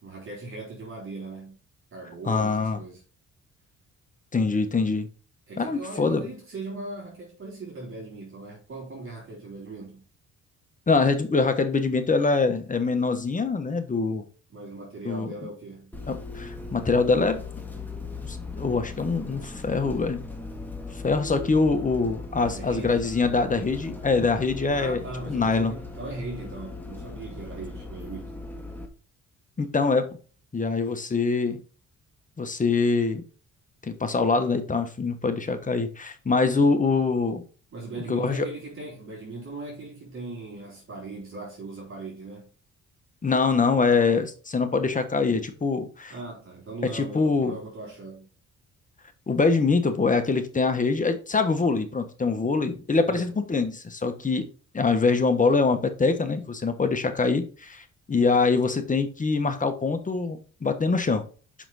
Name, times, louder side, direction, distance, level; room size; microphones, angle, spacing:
voice 1, 0.0-1.6 1.9-3.0 5.5-10.1 14.5-16.0 22.4-23.2 24.7-28.4 37.7-42.5 46.1-48.3 53.0-53.3, right 2 dB, 45° right, 3.5 m, -39 dB
voice 2, 2.3-2.8 4.3-5.1 5.6-6.2 10.9-14.2 15.0-15.3 16.1-17.4 18.2-20.3 20.9-25.7 29.6-30.1 30.5-31.6 32.4-33.2 33.8-37.4 38.1-38.4 43.2-46.1 46.8-47.6 49.3-54.5 54.7-61.2, left 4 dB, 25° left, 1.2 m, -24 dB
Bus, 15.9-28.9, left 3 dB, 5° left, 1.6 m, -38 dB
6.0 x 5.9 x 4.1 m
cardioid pair, 90°, 30 cm